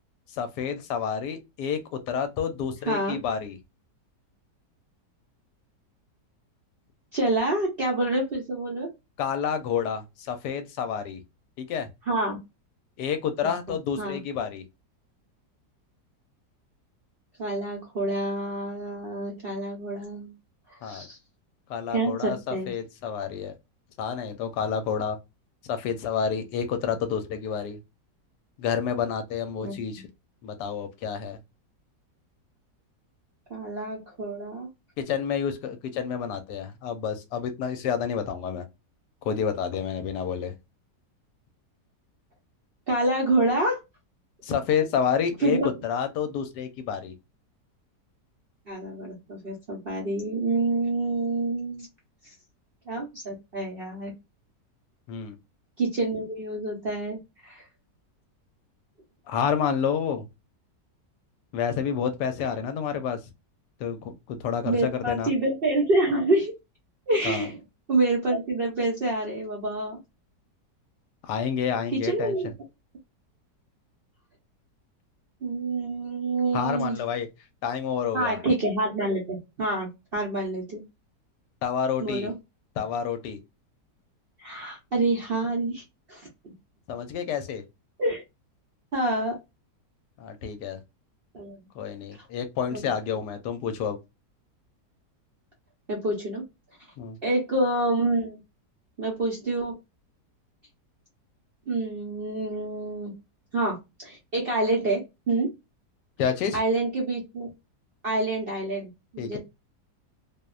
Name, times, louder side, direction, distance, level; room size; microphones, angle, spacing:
voice 1, 0.3-3.6 9.2-11.2 11.6-11.9 13.0-14.6 20.8-21.1 21.7-23.5 24.0-25.2 25.6-27.8 28.6-30.1 30.4-31.4 35.0-38.6 39.2-40.5 44.4-47.1 55.1-55.4 59.3-60.3 61.5-63.2 63.8-65.3 67.2-67.5 71.2-72.5 76.5-77.3 77.6-78.4 81.6-82.3 82.8-83.4 86.9-87.6 90.2-90.8 91.7-94.0 97.0-97.2 106.2-106.6 109.2-109.4, left 7 dB, 75° left, 1.1 m, -29 dB
voice 2, 2.9-3.2 7.1-8.9 12.1-12.4 13.7-14.2 17.4-20.3 20.7-21.2 21.9-22.7 29.6-30.0 33.5-34.7 42.9-43.8 45.4-45.6 48.7-51.9 52.2-52.3 52.9-54.1 55.8-57.2 57.4-57.6 64.6-66.5 67.1-67.6 67.9-70.0 71.9-72.5 75.4-77.0 78.1-80.8 82.0-82.3 84.4-85.8 86.1-86.2 88.0-88.2 88.9-89.4 91.3-91.6 92.7-92.8 95.9-96.4 97.2-98.4 99.0-99.8 101.7-103.1 103.5-105.5 106.5-107.5 108.0-109.4, right 2 dB, 55° right, 0.6 m, -27 dB
2.8 x 2.1 x 2.2 m
omnidirectional pair, 1.9 m